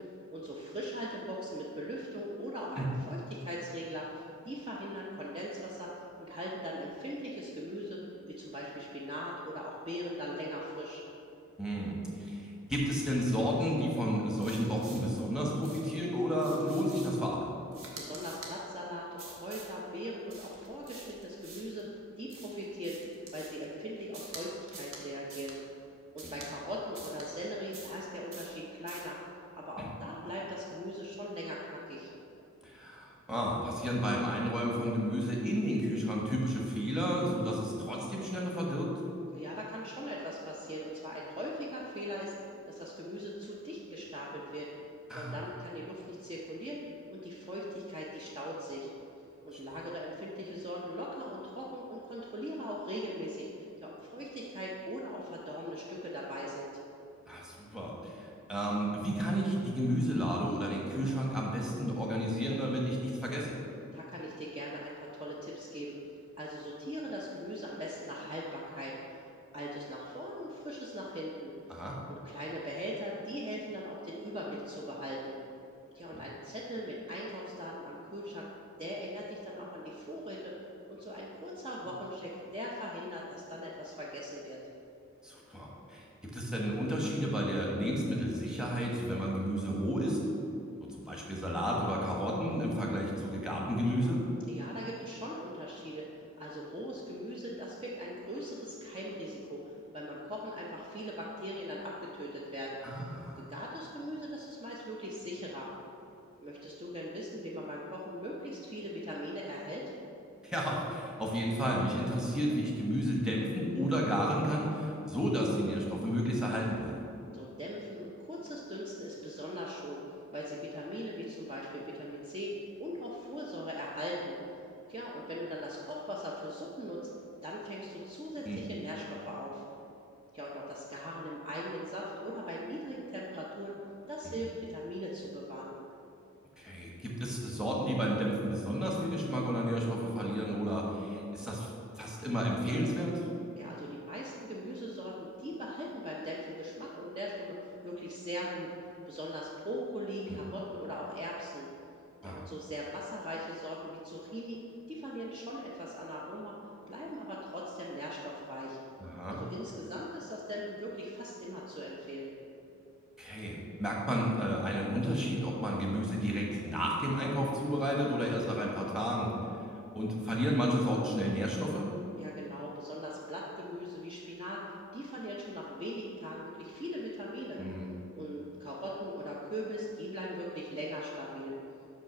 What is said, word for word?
Und so Frischhalteboxen mit Belüftung oder auch ein Feuchtigkeitsregler, die verhindern Kondenswasser und halten dann empfindliches Gemüse wie zum Beispiel Spinat oder auch Beeren dann länger frisch. Hm. Gibt es denn Sorten, die von solchen Boxen besonders profitieren oder lohnt sich das für alle? Besonders Blattsalate, Kräuter, Beeren und auch vorgeschnittenes Gemüse, die profitieren, weil sie empfindlich auf Feuchtigkeit reagieren. Und bei Karotten oder Sellerie, da ist der Unterschied kleiner, aber auch da bleibt das Gemüse schon länger knackig. Ah, passieren beim Einräumen von Gemüse in den Kühlschrank typische Fehler, sodass es trotzdem schneller verdirbt? Ja, da kann schon etwas passieren. Und zwar ein häufiger Fehler ist, dass das Gemüse zu dicht gestapelt wird. Und dann kann die Luft nicht zirkulieren und die Feuchtigkeit, die staut sich. Und lagere empfindliche Sorten locker und trocken und kontrolliere auch regelmäßig, ja, ob Feuchtigkeit oder auch verdorbene Stücke dabei sind. Ah, super. Ähm, wie kann ich die Gemüselade oder den Kühlschrank am besten organisieren, damit ich nichts vergesse? Da kann ich dir gerne ein paar tolle Tipps geben. Also sortiere das Gemüse am besten nach Haltbarkeit. Altes nach vorne und Frisches nach hinten. Aha. Und kleine Behälter, die helfen dann auch den Überblick zu behalten. Ja, und ein Zettel mit Einkaufsdaten am Kühlschrank, der erinnert dich dann auch an die Vorräte. Und so ein kurzer Wochencheck, der verhindert, dass dann etwas vergessen wird. Super. Gibt es denn Unterschiede bei der Lebensmittelsicherheit, wenn man Gemüse roh isst? So zum Beispiel Salat oder Karotten im Vergleich zu gegartem Gemüse? Ja, da gibt es schon Unterschiede. Also rohes Gemüse, das birgt ein größeres Keimrisiko, weil beim Kochen einfach viele Bakterien dann abgetötet werden. Gegartes Gemüse, das ist meist wirklich sicherer. Möchtest du denn wissen, wie man beim Kochen möglichst viele Vitamine erhält? Ja, auf jeden Fall. Mich interessiert, wie ich Gemüse dämpfen oder garen kann, so dass die Nährstoffe möglichst erhalten bleiben. So Dämpfen und kurzes Dünsten ist besonders schon, weil sie Vitamine wie zum Beispiel Vitamin C und auch Folsäure erhalten. Ja, und wenn du dann das Kochwasser für Suppen nutzt, dann fängst du zusätzliche Hm. Nährstoffe auf. Ja, und auch das Garen im eigenen Saft oder bei niedrigen Temperaturen, das hilft, Vitamine zu bewahren. Okay. Gibt es Sorten, die beim Dämpfen besonders viel Geschmack oder Nährstoffe verlieren oder ist das fast immer empfehlenswert? Ja, also die meisten Gemüsesorten, die behalten beim Dämpfen Geschmack und Nährstoffe wirklich sehr gut. Besonders Brokkoli, Karotten oder auch Erbsen. Ja, und so sehr wasserreiche Sorten wie Zucchini, die verlieren schon etwas an Aroma, bleiben aber trotzdem nährstoffreich. Also Aha. insgesamt ist das Dämpfen wirklich fast immer zu empfehlen. Okay. Merkt man äh, einen Unterschied, ob man Gemüse direkt nach dem Einkauf zubereitet oder erst nach ein paar Tagen? Und verlieren manche Sorten schnell Nährstoffe? Ja, genau. Besonders Blattgemüse wie Spinat, die verlieren schon nach wenigen Tagen wirklich viele Vitamine. Hm. Und Karotten oder Kürbis, die bleiben wirklich länger stabil.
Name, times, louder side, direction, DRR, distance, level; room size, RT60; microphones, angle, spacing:
voice 1, 0.3-8.0 8.3-11.0 18.0-25.6 26.1-32.1 39.3-42.3 42.6-44.7 45.1-46.8 47.1-48.9 49.4-56.7 63.9-66.0 66.4-69.2 69.5-71.5 72.1-75.4 75.9-78.5 78.8-80.5 80.9-84.6 94.5-96.0 96.4-102.8 103.3-105.7 106.4-109.8 117.3-120.0 120.3-124.4 124.9-127.1 127.4-129.6 130.3-133.7 134.1-135.7 143.6-148.7 149.1-151.7 152.2-154.6 154.9-156.6 156.9-158.8 159.3-162.3 172.2-177.6 178.2-181.5, equal, 25° right, -4 dB, 0.7 m, -40 dB
voice 2, 11.6-17.5 26.2-26.3 29.8-29.9 32.6-38.9 45.1-45.4 57.3-63.6 71.7-72.0 76.1-76.2 85.2-86.0 86.3-90.2 91.0-94.2 102.8-103.4 110.4-117.0 128.5-128.6 134.2-134.3 136.6-141.7 142.0-143.3 150.3-150.4 152.2-152.4 159.0-159.4 163.2-169.3 169.9-171.9 177.6-177.9, equal, 5° right, -4 dB, 1.2 m, -32 dB
sound 1, 14.4-15.2 15.6-16.0 16.4-17.3 17.7-18.5 19.2-19.7 20.3-21.8 22.3-23.6 24.1-24.4 24.7-25.0 25.3-25.6 26.2-26.5 26.9-27.3 27.7-28.0 28.3-28.5 28.9-29.1, right 3 dB, 75° right, 1.3 m, -48 dB
5.9 x 5.6 x 5.9 m, 2.7 s
head